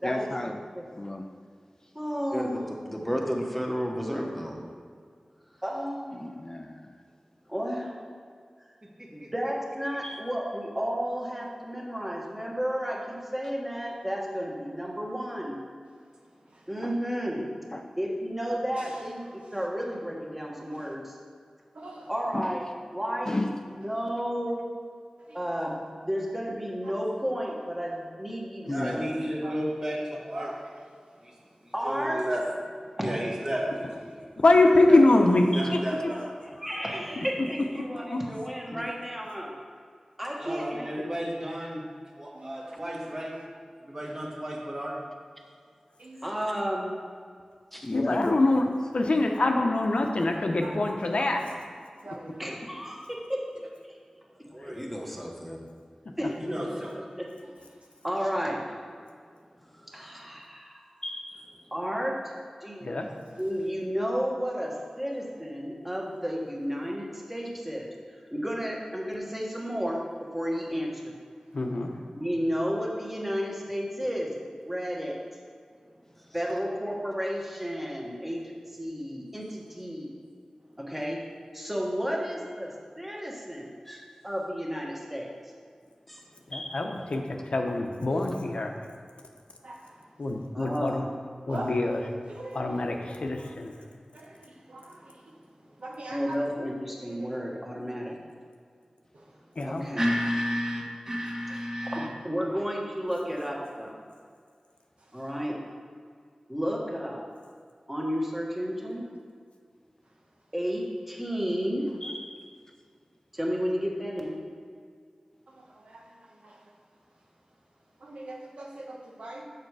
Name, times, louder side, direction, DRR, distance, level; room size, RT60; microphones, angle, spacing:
voice 1, 0.0-0.6 1.0-1.3 6.1-7.0 10.0-10.2 16.8-16.9 17.7-17.8 22.3-22.5 23.3-23.6 28.7-29.0 35.5-35.7 38.7-38.9 47.8-48.3 61.0-61.6 86.5-86.8 112.0-112.6, left 1 dB, 30° left, 4 dB, 0.5 m, -34 dB
voice 2, 1.9-2.6 5.6-6.3 7.5-7.9 9.1-15.5 16.7-17.5 18.0-21.2 22.1-22.6 22.9-23.3 23.7-24.7 25.3-29.1 31.7-32.2 33.0-33.1 36.6-39.5 40.2-41.2 46.2-46.9 52.4-53.4 56.2-56.6 57.2-57.3 58.0-58.7 59.9-60.8 61.7-62.2 62.6-63.0 63.4-67.9 68.3-71.1 72.1-75.2 76.3-80.1 80.8-81.2 81.5-83.8 84.2-85.3 90.5-91.1 96.1-98.2 99.6-100.0 101.8-104.0 105.1-105.6 106.5-107.2 107.9-109.0 110.5-111.9 113.3-114.4, equal, 10° right, -2 dB, 1.5 m, -32 dB
voice 3, 2.9-4.6 47.7-47.9 54.7-55.6 83.8-84.1 86.1-86.2, equal, 5° left, 0 dB, 1.2 m, -32 dB
voice 4, 9.0-9.3 28.7-30.5 31.2-31.3 31.6-32.4 33.0-35.0 35.5-36.3 40.4-41.8 42.1-43.3 43.8-45.0 54.5-55.1 56.4-57.1 100.0-102.1, equal, 30° right, -3 dB, 1.7 m, -33 dB
voice 5, 21.8-22.1 30.3-30.5 42.3-42.5 46.0-46.2 52.0-52.4 89.6-89.7 91.5-91.7 92.4-92.6 94.1-94.2 94.7-94.8 95.8-96.3 118.0-119.4, right 2 dB, 85° right, -1 dB, 1.2 m, -40 dB
voice 6, 34.4-35.8 38.1-38.2 47.9-48.7 48.9-51.6 54.6-54.7 62.8-63.1 71.5-71.9 86.5-88.7 90.2-91.0 91.5-92.1 92.5-93.7 99.6-99.9, left 2 dB, 70° left, 3 dB, 0.8 m, -24 dB
6.7 x 6.6 x 4.8 m, 2.1 s
wide cardioid pair, 70°, 2 cm